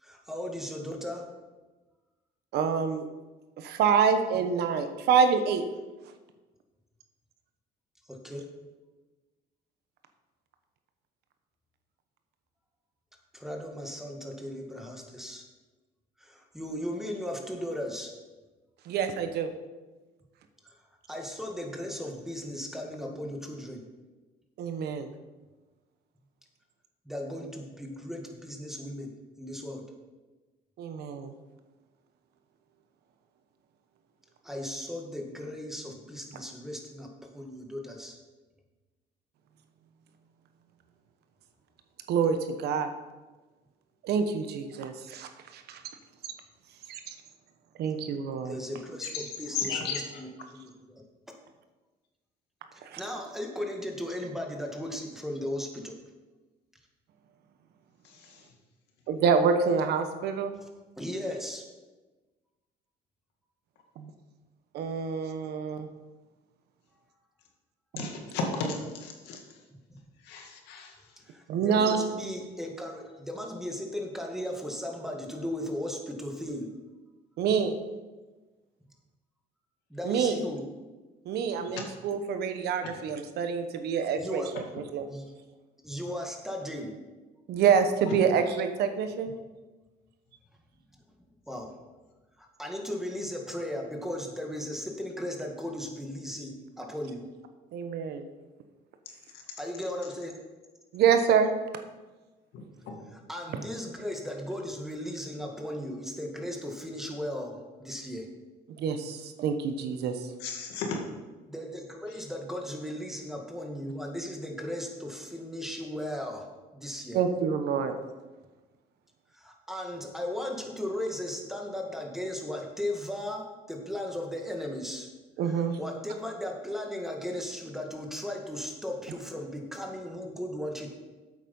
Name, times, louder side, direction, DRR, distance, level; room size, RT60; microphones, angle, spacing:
voice 1, 0.0-1.3 8.1-8.5 13.3-15.4 16.2-18.1 20.6-23.8 27.1-29.1 29.4-29.8 34.4-38.2 48.4-51.0 52.7-56.0 61.0-61.7 69.7-69.8 71.2-76.7 79.9-80.6 84.2-84.6 85.1-85.2 85.8-86.9 91.5-91.8 92.4-97.2 99.6-100.4 103.1-108.3 111.5-116.5 116.7-117.2 119.3-125.1 125.5-130.9, left 1 dB, ahead, 1 dB, 1.9 m, -36 dB
voice 2, 2.5-3.0 3.6-5.6 18.9-19.5 24.6-25.1 30.8-31.3 42.1-42.9 44.0-45.8 46.9-47.1 47.8-48.6 52.8-53.0 59.1-60.5 64.0-64.1 64.7-65.9 67.9-68.1 71.5-72.1 77.4-77.7 80.0-80.4 81.2-84.4 84.9-85.0 87.5-89.3 97.7-98.2 100.9-101.5 108.7-110.2 117.1-117.9 125.4-125.8, right 6 dB, 75° right, 7 dB, 1.1 m, -26 dB
voice 3, 49.5-50.2 58.0-58.5 68.0-69.6 70.2-71.0 81.8-81.9 88.1-88.2 99.3-99.4 102.5-103.3 110.4-111.0, left 4 dB, 90° left, 2 dB, 2.0 m, -35 dB
8.4 x 8.3 x 5.5 m, 1.2 s
cardioid pair, 110°, 17 cm